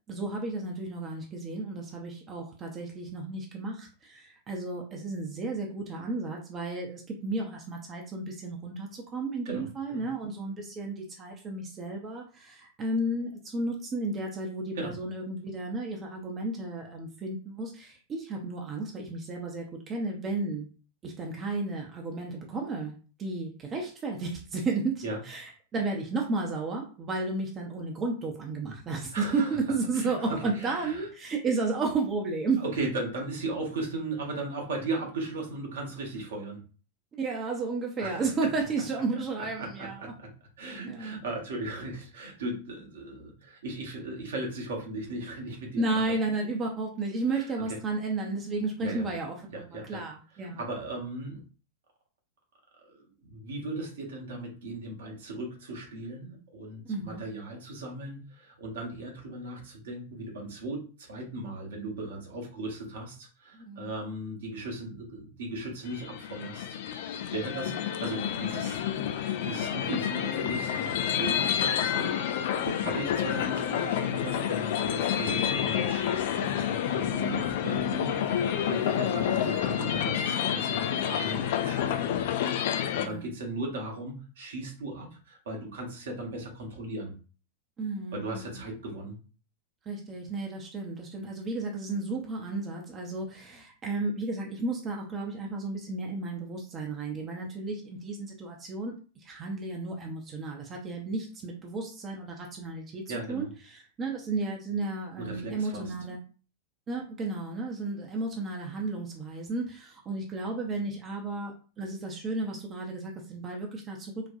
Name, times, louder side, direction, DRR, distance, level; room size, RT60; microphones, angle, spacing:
voice 1, 0.1-20.7 21.0-32.6 37.2-40.0 40.8-41.2 45.7-50.6 56.8-57.2 63.5-63.9 67.9-68.0 72.6-73.0 83.0-83.3 87.8-88.6 89.9-98.9 99.2-106.2 106.9-114.3, right 3 dB, 25° right, 1 dB, 0.6 m, -33 dB
voice 2, 9.4-10.1 14.7-15.0 25.0-25.2 29.1-29.6 29.9-31.1 32.6-36.6 38.0-38.2 39.4-40.3 40.6-46.0 47.3-47.8 48.8-49.1 49.5-50.0 50.4-51.4 52.8-66.8 67.3-68.8 69.4-72.1 72.8-82.4 82.9-87.1 88.1-89.2 103.1-103.5 105.2-105.9, right 2 dB, 60° right, 0 dB, 1.0 m, -37 dB
sound 1, 65.9-83.1, left 9 dB, 55° left, 0.3 m, -29 dB
3.9 x 2.2 x 2.6 m, 0.36 s
figure-of-eight pair, 90°, 0 cm